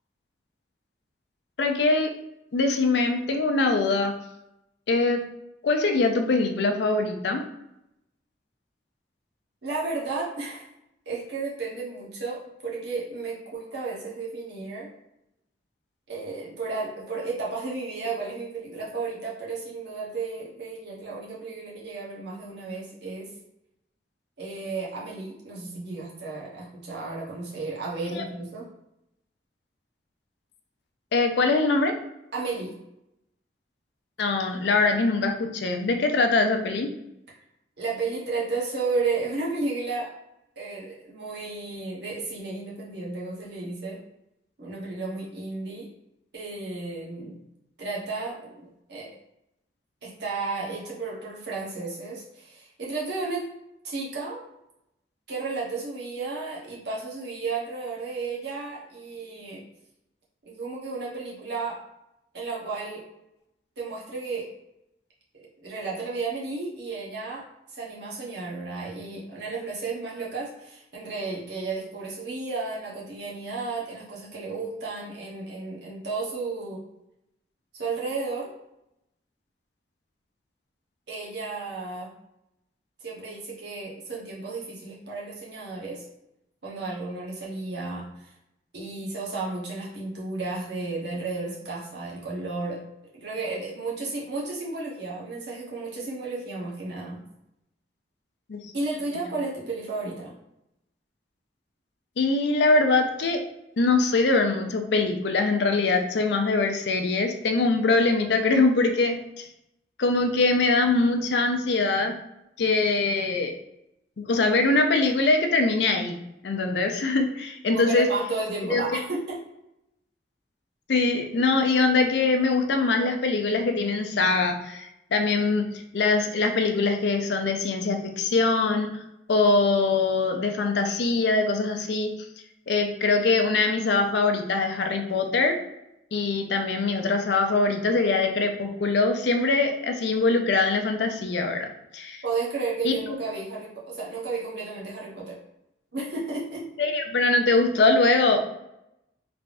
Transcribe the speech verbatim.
Raquel, decime, tengo una duda. Eh, ¿cuál sería tu película favorita? La verdad es que depende mucho porque me cuesta a veces definir eh, por, a- por etapas de mi vida cuál es mi película favorita, pero sin duda te, te diría que la única película que llegué a ver más de una vez es eh, Amélie. No sé si llegaste a, a escuchar, a conocer, a ver Sí. incluso. Eh, ¿cuál es el nombre? Amélie. No, la verdad que nunca escuché. ¿De qué trata esa peli? La peli trata sobre, es una película eh, muy de cine independiente, como se le dice, una película muy indie. eh, trata, eh, está hecha por, por franceses y trata de una chica que relata su vida y pasa su vida alrededor de ella y es como que una película en la cual te muestra que eh, relata la vida de Mary y ella se anima a soñar, ¿verdad? Y una de las frases más locas, entre que ella descubre su vida, en la cotidianidad, en las cosas que le gustan, en, en, en todo su, su alrededor, ella siempre dice que son tiempos difíciles para los soñadores, cuando algo no le salía, y se basaba mucho en las pinturas de, de alrededor de su casa, del color. Creo que eh, mucho, sí- mucha simbología, un mensaje con mucha simbología más que nada. ¿Y la tuya, cuál es tu peli favorita? Y la verdad que no soy de ver muchas películas, en realidad soy más de ver series. Tengo un problemita, creo, porque como que me da mucha ansiedad que, o sea, ver una película y que termine ahí, ¿entendés? Como que Entonces, más todo el tiempo. creo Ah. que sí, no, y onda que me gustan más las películas que tienen saga, también las, las películas que son de ciencia ficción o de fantasía, de cosas así. Eh, creo que una de mis sagas favoritas es Harry Potter y también mi otra saga favorita sería de Crepúsculo, siempre así involucrada en la fantasía, ¿verdad? ¿Podés creer que ¿Y yo tú? nunca vi Harry Potter? O sea, nunca vi completamente Harry Potter. ¿En serio? ¿Pero no te gustó luego?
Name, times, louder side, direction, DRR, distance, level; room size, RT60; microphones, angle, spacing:
voice 1, 1.6-2.1 2.5-4.1 4.9-5.2 5.6-7.4 28.1-28.2 31.1-31.9 34.2-36.9 98.5-98.7 102.2-103.4 103.8-109.5 110.0-112.1 112.6-113.5 114.2-116.2 116.4-118.1 118.7-118.8 120.9-125.7 125.9-129.0 129.3-132.1 132.7-135.6 136.1-142.2 142.8-143.0 146.0-146.1 146.8-148.4, left 3 dB, 75° left, 5 dB, 0.5 m, -23 dB
voice 2, 9.6-10.7 11.1-14.9 16.1-23.3 24.4-28.7 32.3-32.7 37.8-40.1 40.6-44.0 44.6-45.9 46.3-47.3 47.8-49.1 50.0-53.4 53.8-54.4 55.3-59.6 60.5-61.8 62.3-63.0 63.8-64.5 65.3-67.4 67.7-76.8 77.7-78.5 81.1-82.1 83.0-86.1 86.6-88.3 88.7-92.8 93.1-97.2 98.7-100.3 117.7-119.4 142.2-145.4 145.9-146.6, right 3 dB, 70° right, -5 dB, 1.1 m, -33 dB
3.4 x 3.3 x 2.5 m, 0.85 s
head